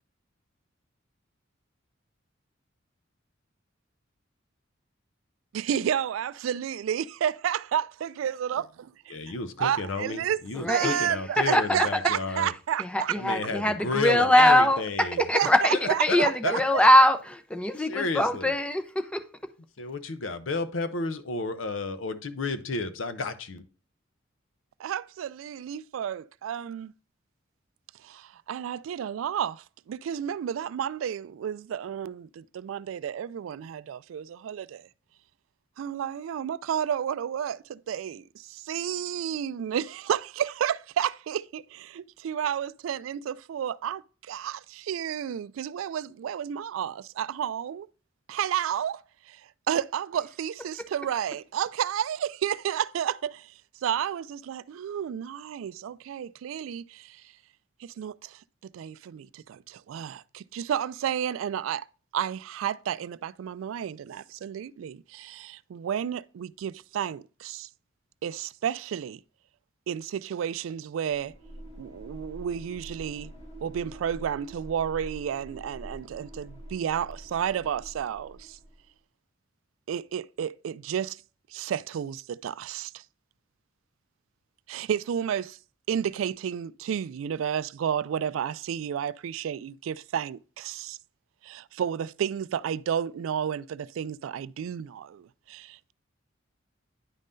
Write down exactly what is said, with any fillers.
Yo, absolutely. I took it off. Yeah, you was cooking, uh, homie. You was right. cooking out there in the backyard. You had, you had, you had, had the, the grill, grill out. right, right. You had the grill out. The music Seriously. was bumping. So what you got? Bell peppers or uh or t- rib tips? I got you. Absolutely, folk. Um, and I did. I laughed because remember that Monday was the um the, the Monday that everyone had off. It was a holiday. I'm like, yo, my car don't want to work today. Scene. Like, okay. Two hours turned into four. I got you. Because where was where was my ass? At home? Hello? Uh, I've got thesis to write. Okay. So I was just like, oh, nice. Okay, clearly it's not the day for me to go to work. Do you know what I'm saying? And I, I had that in the back of my mind. And absolutely. When we give thanks, especially in situations where we're usually or been programmed to worry and, and, and, and to be outside of ourselves, it, it, it, it just settles the dust. It's almost indicating to universe, God, whatever, I see you, I appreciate you, give thanks for the things that I don't know and for the things that I do know.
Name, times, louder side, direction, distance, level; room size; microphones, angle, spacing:
voice 1, 5.5-8.7 9.6-10.4 10.7-13.1 15.3-15.5 15.9-16.3 24.8-26.9 28.0-34.9 35.8-47.9 48.3-53.5 53.8-57.3 57.8-58.4 58.7-61.9 62.1-67.7 68.2-69.2 69.9-71.3 71.8-73.3 73.6-78.6 79.9-81.2 81.5-83.0 84.7-85.6 85.9-91.0 91.4-95.9, right 9 dB, 85° right, 0.3 m, -31 dB
voice 2, 9.1-12.5 13.2-15.2 16.1-16.5 17.9-18.5 19.8-23.7, left 3 dB, 75° left, 0.7 m, -31 dB
voice 3, 10.5-11.1 11.4-11.7 12.3-12.4 12.8-19.5, left 1 dB, 5° left, 0.6 m, -23 dB
sound 1, 71.1-78.9, right 1 dB, 35° left, 3.2 m, -45 dB
9.9 x 5.5 x 2.6 m
head